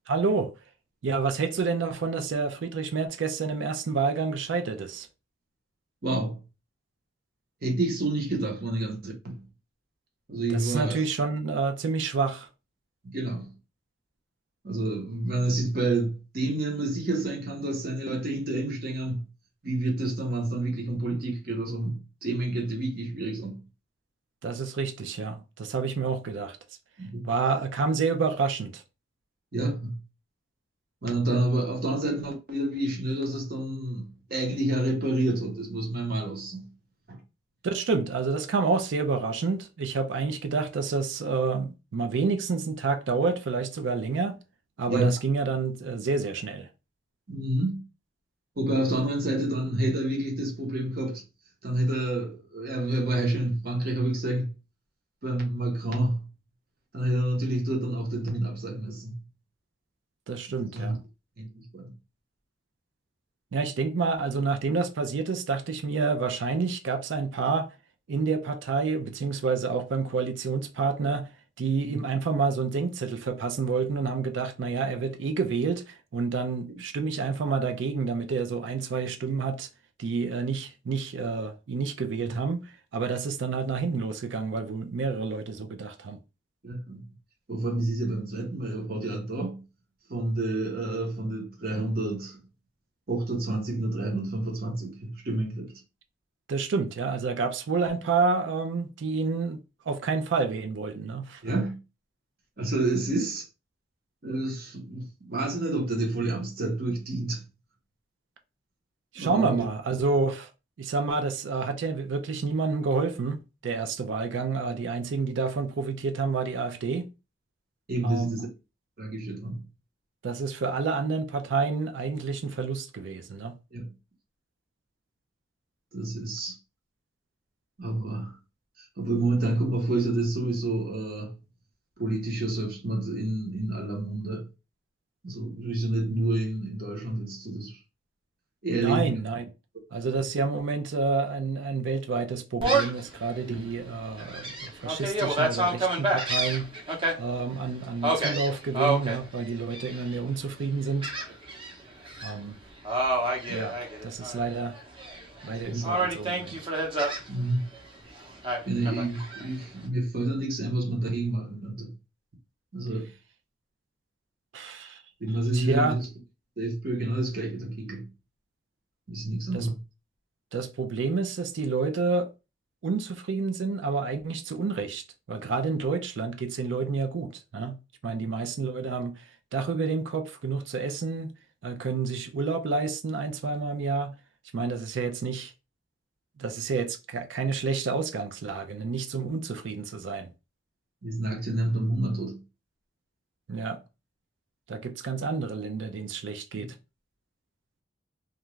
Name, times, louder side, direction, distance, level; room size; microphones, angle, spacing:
voice 1, 0.1-0.5 1.0-5.1 10.5-12.5 24.4-26.6 27.2-28.8 37.6-44.4 44.8-46.7 60.3-61.0 63.5-67.7 68.1-71.3 71.6-79.7 80.0-86.2 96.5-99.6 99.9-101.4 109.1-110.5 110.8-117.1 118.0-118.4 120.2-123.5 138.7-139.4 139.9-146.7 147.2-151.1 152.2-152.6 153.5-153.8 154.0-154.8 155.4-156.6 164.5-165.0 165.5-166.0 169.5-169.7 170.5-172.3 172.8-177.8 178.0-181.3 181.6-184.1 184.5-185.5 186.4-190.3 193.5-193.8 194.7-196.7, right 4 dB, 80° right, 0.4 m, -29 dB
voice 2, 6.0-6.4 7.6-9.4 10.3-11.0 13.0-13.5 14.6-19.3 19.6-23.6 27.0-27.3 29.5-30.0 31.0-36.7 37.1-37.2 44.9-45.2 47.3-47.8 48.6-51.2 51.6-54.5 55.2-56.3 56.9-59.2 60.7-60.9 61.4-61.9 71.8-72.0 86.6-87.1 87.5-89.6 90.1-92.4 93.1-95.7 101.4-101.8 102.6-103.5 104.2-107.4 109.2-109.6 117.9-118.5 119.0-119.6 123.7-123.9 125.9-126.6 127.8-128.4 128.8-131.3 132.0-134.5 135.2-137.8 138.6-139.1 143.5-143.7 155.6-155.9 157.3-157.7 158.7-161.9 162.7-163.1 165.2-166.1 166.6-168.1 169.1-169.8 191.0-192.4 196.5-196.7, right 2 dB, 55° right, 0.9 m, -29 dB
Gull seagull, 142.6-143.0 143.5-143.6 144.2-147.1 148.0-149.2 149.7-150.2 151.0-151.7 152.0-152.3 152.8-154.4 154.7-155.5 155.8-157.2 158.4-159.4, right 2 dB, 30° right, 0.7 m, -28 dB
2.5 x 2.3 x 3.0 m
head